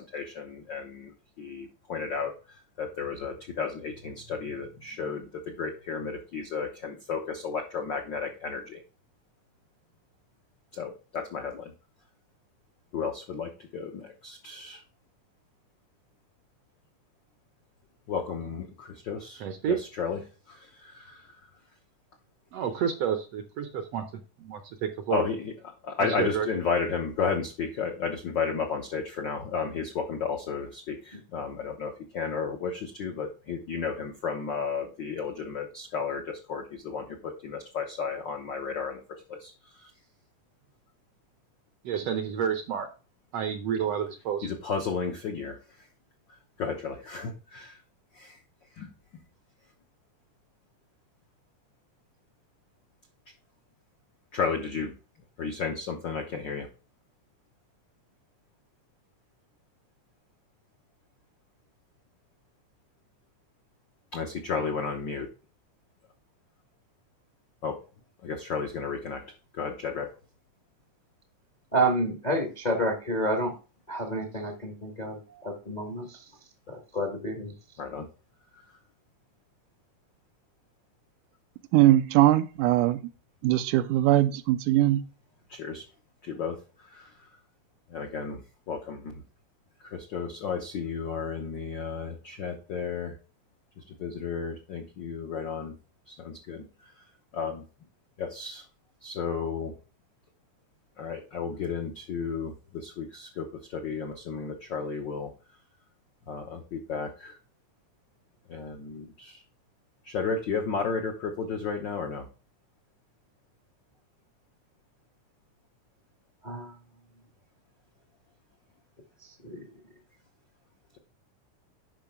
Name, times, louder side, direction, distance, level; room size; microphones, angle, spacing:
voice 1, 0.0-8.8 10.7-11.7 12.9-14.8 18.1-20.2 20.5-21.4 25.1-39.9 44.4-45.9 46.6-47.8 48.1-48.4 48.7-49.2 54.3-54.9 55.4-56.7 64.1-65.3 67.6-67.8 68.2-69.2 69.5-70.1 77.8-78.1 78.5-78.8 85.5-85.8 86.2-87.3 87.9-89.2 89.8-93.2 93.8-95.7 96.1-97.0 97.3-97.6 98.2-98.7 99.0-99.7 101.0-105.3 106.3-107.4 108.5-109.4 110.0-112.3, left 5 dB, 75° left, 1.0 m, -33 dB
voice 2, 19.4-19.8 22.5-24.0 24.4-25.2 26.2-26.5 41.8-42.9 43.3-44.5, right 8 dB, 75° right, 1.5 m, -29 dB
voice 3, 71.7-73.5 73.9-76.2 76.7-77.5 116.4-116.7 119.4-119.6, right 1 dB, 45° left, 0.5 m, -29 dB
voice 4, 81.7-83.0 83.4-85.1, right 14 dB, 90° right, 2.2 m, -21 dB
10.5 x 5.6 x 3.6 m
omnidirectional pair, 3.6 m